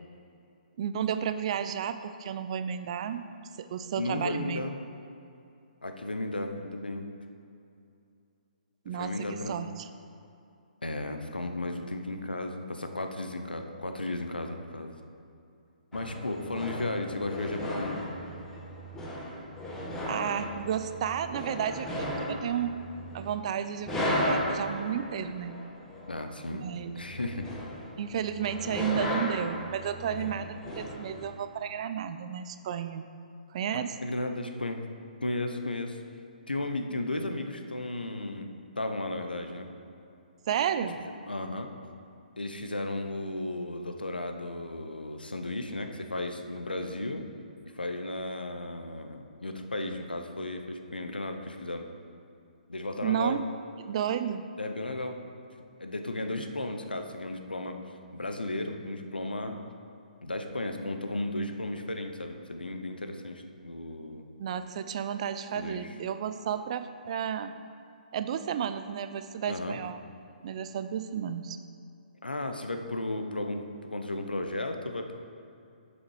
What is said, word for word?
Não deu para viajar, porque eu não vou emendar. O seu Não vai trabalho me emendar. Aqui vai emendar também. Vai Nossa, emendar que pra sorte. é, ficar um- mais um tempo em casa. Passar quatro dias em casa. Quatro dias em casa, no caso. Mas, pô, falando em viagem, você gosta de viajar pra onde? Ah, gostar, na verdade, eu, eu tenho a vontade de viajar o mundo inteiro, né? Ah, sim. Mas, infelizmente ainda não deu. Mas eu tô animada porque esse mês eu vou para Granada, na Espanha. A Conhece? Granada da Espanha. Conheço, conheço. Tenho, um ami- tenho dois amigos que estão. Estavam lá, na verdade, né? Sério? Tipo, aham. Eles fizeram o doutorado sanduíche, né? Que você faz no Brasil e faz na... em outro país. No caso, foi, foi Espanha, Granada que eles fizeram. Eles voltaram agora. Não, que doido. É bem legal. É, daí tu ganha dois diplomas nesse caso. Você ganha um diploma brasileiro e um diploma da Espanha. Você conta como dois diplomas diferentes, sabe? Isso é bem, bem interessante do Nossa, eu tinha vontade de fazer. sanduíche. Eu vou só pra, pra... É duas semanas, né? Vou estudar Aham. espanhol. Mas é só duas semanas. Ah, você vai pro, por algum, por conta de algum projeto? Ou vai...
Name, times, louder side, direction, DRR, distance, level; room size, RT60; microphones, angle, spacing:
voice 1, 0.8-3.2 3.6-4.6 8.9-9.9 20.1-22.8 23.1-25.5 26.5-26.9 28.0-33.1 33.5-34.0 40.5-41.0 53.0-53.5 53.9-54.4 64.4-67.5 68.1-70.0 70.4-71.6, right 8 dB, 40° right, 10 dB, 0.4 m, -32 dB
voice 2, 4.0-4.8 5.8-7.1 8.9-9.6 10.8-15.0 15.9-18.1 26.1-26.7 26.9-27.5 30.1-30.3 33.7-34.8 35.2-36.0 36.5-38.5 38.8-39.7 40.8-40.9 41.3-41.7 42.4-47.2 47.6-51.9 52.7-53.4 54.6-55.2 55.8-57.8 58.1-59.6 60.2-64.3 65.5-65.9 69.5-69.8 72.2-75.1, left 2 dB, 85° left, 5 dB, 0.8 m, -34 dB
sound 1, 15.9-31.3, left 1 dB, 10° left, 1.3 m, -36 dB
7.8 x 6.5 x 4.8 m, 2.6 s
figure-of-eight pair, 135°, 5 cm